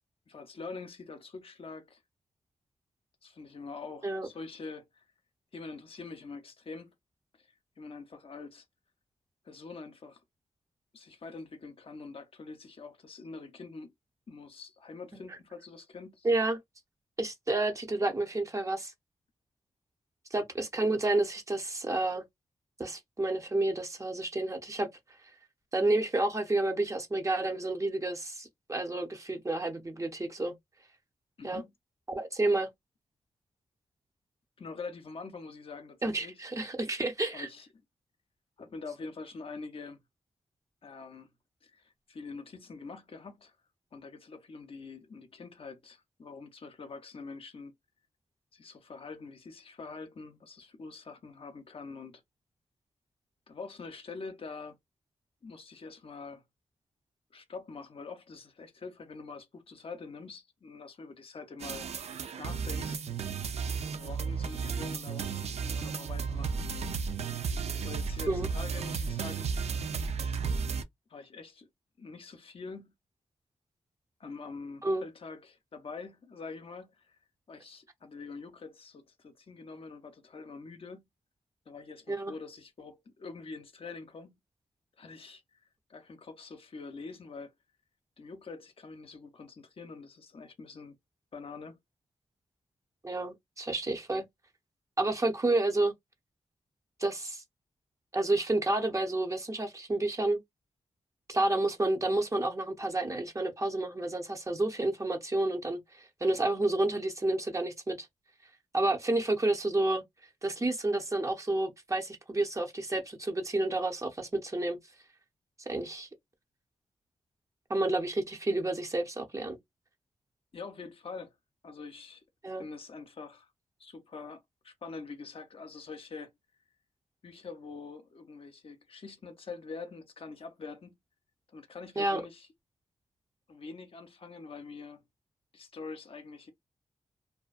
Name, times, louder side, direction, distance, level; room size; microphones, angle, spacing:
voice 1, 0.3-2.0 3.2-5.0 5.5-6.9 7.4-7.5 7.8-8.6 9.4-10.2 10.9-13.9 14.3-16.3 31.4-31.7 34.6-36.3 37.3-37.7 38.6-40.0 40.8-41.3 41.6-43.6 43.9-47.7 48.5-52.2 53.5-54.8 55.4-56.4 57.3-61.9 62.4-63.0 63.9-66.7 67.8-69.5 71.1-71.7 72.0-72.9 74.2-77.2 77.5-81.0 81.7-84.4 85.0-85.4 85.9-87.5 88.2-91.0 91.3-91.8 120.5-121.3 121.6-122.2 122.6-123.5 123.8-126.3 127.2-131.0 131.5-132.5 133.5-135.0 135.5-136.5, left 4 dB, 55° left, 0.6 m, -45 dB
voice 2, 16.2-16.6 17.2-18.9 20.3-22.2 22.8-24.9 25.7-30.5 31.4-31.6 32.1-32.7 36.0-37.5 68.3-68.5 74.8-75.1 82.1-82.3 93.0-94.2 95.0-95.9 97.0-97.4 98.1-100.4 101.3-108.1 108.7-110.0 110.4-114.8 115.7-116.1 117.7-119.6 122.4-122.6 132.0-132.2, right 2 dB, 25° right, 0.8 m, -30 dB
sound 1, 61.6-70.8, right 5 dB, 65° right, 0.4 m, -34 dB
2.6 x 2.2 x 2.4 m
cardioid pair, 70°, 12 cm